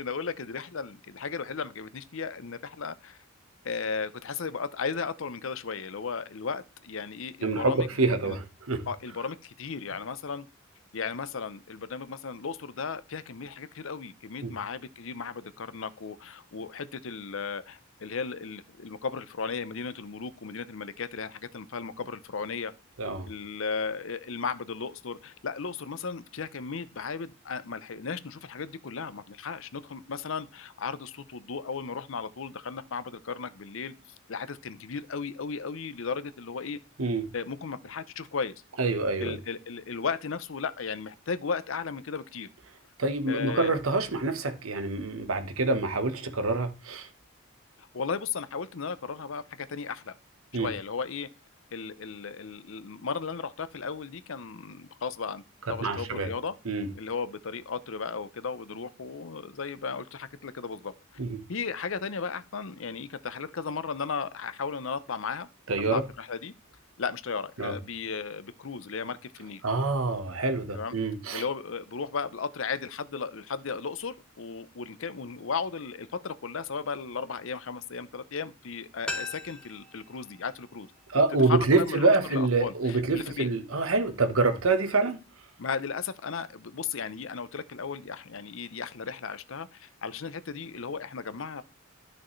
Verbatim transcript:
أنا أقول لك الرحلة ال الحاجة الوحيدة اللي ما عجبتنيش فيها إن الرحلة آآ كنت حاسس هتبقى أط عايزها أطول من كده شوية، اللي هو الوقت يعني إيه كان البرامج حُبّك فيها طبعًا. آه، البرامج كتير، يعني مثلًا يعني مثلًا البرنامج مثلًا الأقصر ده فيها كمية حاجات كتير أوي، كمية إمم. معابد كتير، معبد الكرنك و وحتة ال اللي هي ال ال المقابر الفرعونية، مدينة الملوك ومدينة الملكات، اللي هي الحاجات اللي فيها المقابر الفرعونية، آه. ال المعبد الأقصر، لأ الأقصر مثلًا فيها كمية معابد أ ما لحقناش نشوف الحاجات دي كلها، ما بنلحقش ندخل مثلًا عرض الصوت والضوء، أول ما رُحنا على طول دخلنا في معبد الكرنك بالليل، العدد كان كبير أوي، أوي، أوي، لدرجة اللي هو إيه، إمم. آآ ممكن ما بتلحقش تشوف كويس. أيوه، أيوه، ال أيوه. ال ال الوقت نفسه لأ، يعني محتاج وقت أعلى من كده بكتير. طيب ما ما آآ كررتهاش مع نفسك يعني م بعد كده ما حاولتش تكررها؟ والله بُص، أنا حاولت إن أنا أكررها بقى بحاجة تانية أحلى شوية، إمم. اللي هو إيه، ال ال ال المرّة اللي أنا رُحتها في الأول دي كان خلاص بقى طاقة كانت مع الشباب الشباب. والرياضة، إمم. اللي هو بطريق قطر بقى وكده وبنروح وزي ما قُلت حكيت لك كده بالضبط. اهم. في حاجة تانية بقى أحسن، يعني إيه، كانت رحلات كذا مرّة إن أنا هاحاول إن أنا أطلع معاها، أطلع في طيارة؟ الرحلة دي، لأ مش طيارة، آآ آه. ب بcruise اللي هي مركب في النيل. آه، حلو ده. تمام، إمم. اللي هو ب باروح بقى بالقطر عادي لحد ال لحد الأقصر و ونك ون وأقعد ال الفترة كلها سواء بقى الأربع أيام، خمس أيام، تلات أيام في آآ ساكن في ال في الcruise دي، قاعد في الcruise آه، وبتتحرك بقى من وبتلف بقى الأقصر في ال لأسوان، وبتلف بنلف في بيها. ال آه حلو، طب جربتها دي فعلًا؟ ما للأسف أنا ب بُص يعني دي أنا قُلت لك في الأول دي أح يعني إيه، دي أحلى رحلة عِشتها، علشان الحتة دي اللي هو إحنا جمّعنا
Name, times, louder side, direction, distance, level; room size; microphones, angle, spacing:
voice 1, 0.0-3.2 3.6-7.9 8.2-8.4 8.9-10.5 10.9-22.7 23.3-33.9 34.3-36.8 37.3-38.5 39.2-42.5 43.3-43.8 47.8-50.1 50.5-51.3 51.7-55.4 55.7-56.6 57.0-60.9 61.5-65.5 65.9-66.5 67.0-69.6 70.7-70.9 71.3-80.9 81.4-83.5 85.6-91.6, left 5 dB, 65° left, 0.7 m, -35 dB
voice 2, 7.4-8.9 14.4-14.5 23.0-23.3 37.0-37.3 38.8-39.4 43.0-47.1 50.5-50.7 55.8-56.3 56.6-56.9 61.2-61.4 65.7-66.0 67.6-67.7 69.6-71.4 81.1-85.2, right 3 dB, 80° right, 1.2 m, -26 dB
sound 1, 79.1-81.9 82.1-82.2, left 2 dB, 5° left, 1.2 m, -41 dB
11.5 x 6.3 x 3.2 m
head